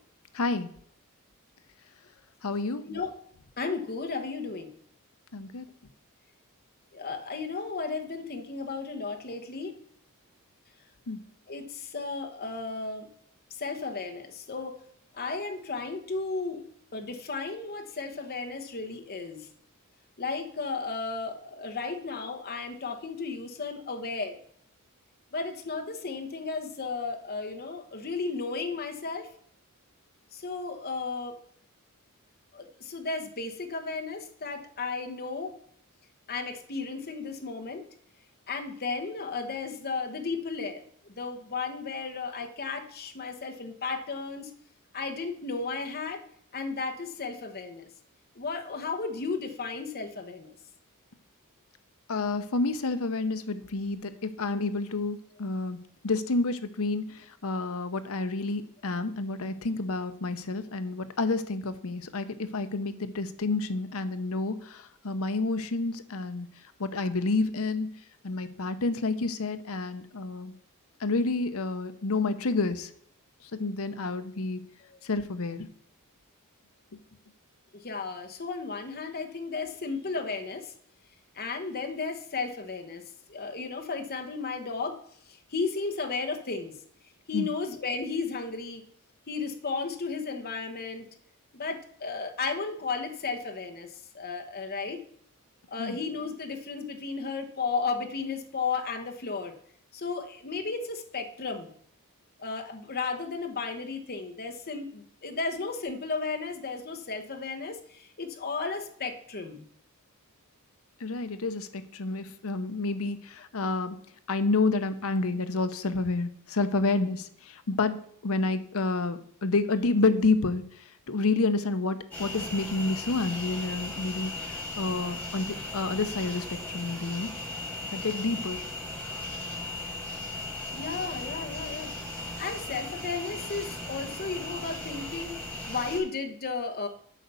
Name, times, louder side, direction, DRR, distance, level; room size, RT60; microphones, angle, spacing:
voice 1, 0.3-0.7 2.4-2.9 5.3-5.7 11.1-11.2 52.1-55.8 56.0-57.1 57.4-66.5 66.8-67.9 68.2-70.5 71.0-72.9 73.6-74.6 75.1-75.7 87.3-87.5 95.8-96.0 111.0-114.0 114.3-117.3 117.7-120.6 121.1-124.4 124.8-127.3 127.9-128.6, left 3 dB, 70° left, 11 dB, 0.8 m, -29 dB
voice 2, 3.6-4.7 6.9-9.7 11.5-13.1 13.5-14.8 15.1-16.6 16.9-19.5 20.2-24.4 25.3-29.3 30.3-31.3 32.5-35.5 36.3-37.8 38.5-44.5 44.9-46.2 46.5-47.9 48.3-50.5 74.9-75.0 77.7-80.7 81.3-83.0 83.3-85.0 85.3-86.7 87.3-88.8 89.3-91.1 91.5-93.9 94.1-95.0 95.7-99.5 99.9-101.7 102.4-109.6 130.7-131.9 132.4-135.4 135.7-136.9, left 4 dB, 45° left, 4 dB, 1.2 m, -34 dB
sound 1, 122.1-136.0, left 2 dB, 10° left, 3.5 m, -37 dB
8.5 x 5.1 x 6.9 m, 0.65 s
head